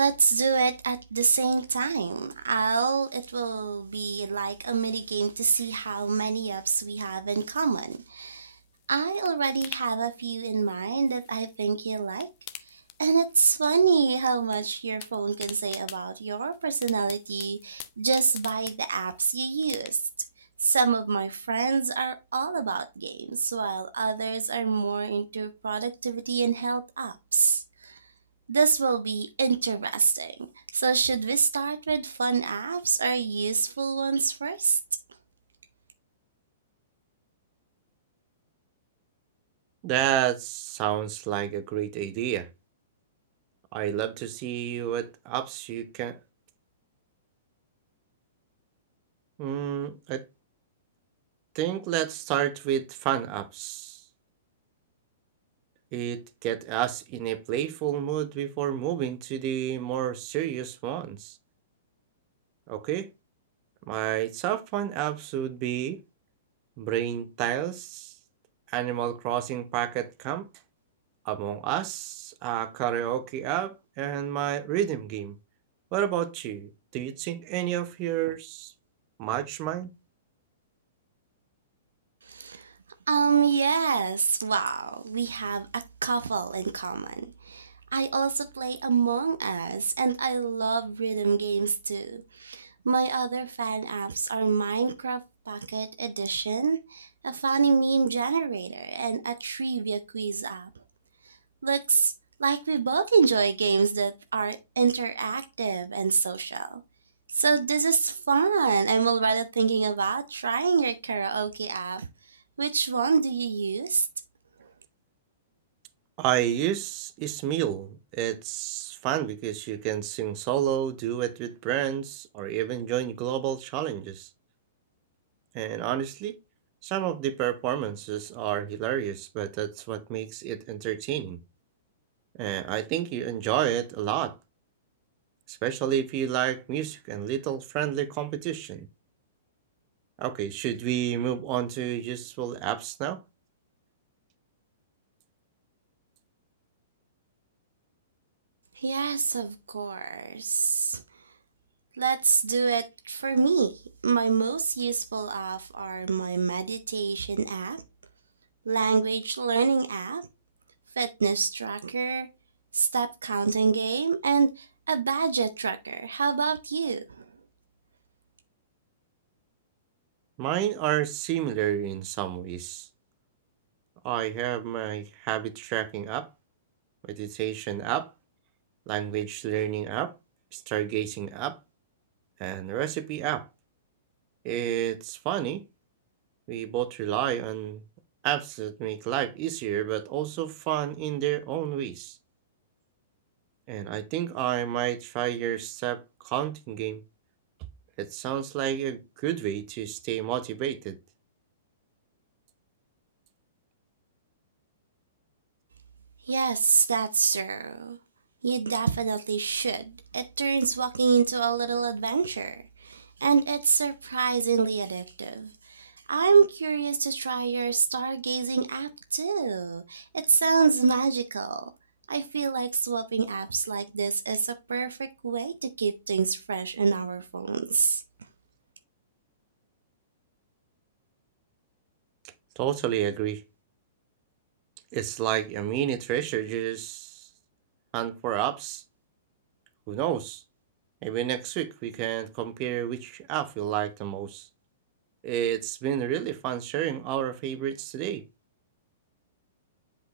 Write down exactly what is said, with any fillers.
Let's do it at the same time. I'll it will be like a mini game to see how many apps we have in common. I already have a few in mind that I think you like. And it's funny how much your phone can say about your personality just by the apps you used. Some of my friends are all about games, while others are more into productivity and health apps. This will be interesting. So, should we start with fun apps or useful ones first? That sounds like a great idea. I love to see what apps you can. Mm, I think let's start with fun apps. It get us in a playful mood before moving to the more serious ones. Okay, my top fun apps would be Brain Tiles, Animal Crossing Pocket Camp, Among Us, a karaoke app, and my rhythm game. What about you? Do you think any of yours match mine? Um, yes, wow, we have a couple in common. I also play Among Us and I love rhythm games too. My other fan apps are Minecraft Pocket Edition, a funny meme generator, and a trivia quiz app. Looks like we both enjoy games that are interactive and social. So this is fun. I'm already thinking about trying your karaoke app. Which one do you use? I use Ismail. It's fun because you can sing solo, do it with friends, or even join global challenges. And honestly, some of the performances are hilarious, but that's what makes it entertaining. And I think you enjoy it a lot, especially if you like music and little friendly competition. Okay, should we move on to useful apps now? Yes, of course. Let's do it for me. My most useful app are my meditation app, language learning app, fitness tracker, step counting game, and a budget tracker. How about you? Mine are similar in some ways. I have my habit tracking app, meditation app, language learning app, stargazing app, and recipe app. It's funny, we both rely on apps that make life easier but also fun in their own ways. And I think I might try your step counting game. It sounds like a good way to stay motivated. Yes, that's true. You definitely should. It turns walking into a little adventure, and it's surprisingly addictive. I'm curious to try your stargazing app too. It sounds magical. I feel like swapping apps like this is a perfect way to keep things fresh in our phones. Totally agree. It's like a mini treasure just hunt for apps. Who knows? Maybe next week we can compare which app we like the most. It's been really fun sharing our favorites today.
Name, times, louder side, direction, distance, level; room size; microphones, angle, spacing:
voice 1, 0.0-8.6 8.9-12.3 12.7-20.0 20.6-28.0 28.5-30.3 30.7-34.8 82.2-82.7 83.1-95.2 95.5-100.7 101.3-101.4 101.6-102.1 102.4-106.8 107.3-114.1 148.8-151.0 152.0-157.8 158.7-160.3 161.0-162.3 162.7-167.0 206.2-208.0 208.4-221.6 222.1-228.0, right 5 dB, 70° right, 0.5 m, -26 dB
sound 1, 8.4-11.7 12.0-13.5 13.8-14.6 14.8-19.2 19.6-20.3 20.7-20.8, left 13 dB, 40° left, 0.7 m, -44 dB
voice 2, 39.8-42.5 43.7-46.2 49.4-50.3 51.5-54.0 55.9-61.4 62.7-63.1 63.9-66.0 66.8-68.1 68.7-70.5 71.2-75.3 75.9-78.7 79.2-79.9 116.2-124.3 125.5-126.3 126.8-131.4 132.4-134.4 135.5-138.9 140.2-143.2 170.4-172.9 174.0-176.3 177.0-178.1 178.9-180.1 180.5-181.6 182.4-183.5 184.4-185.6 186.5-187.8 188.2-192.2 193.7-197.0 198.0-201.0 232.6-233.4 234.9-237.3 237.9-238.8 239.9-240.4 241.0-244.5 245.2-248.2, right 11 dB, 40° right, 0.8 m, -30 dB
7.9 x 5.0 x 3.0 m
figure-of-eight pair, 110°, 0 cm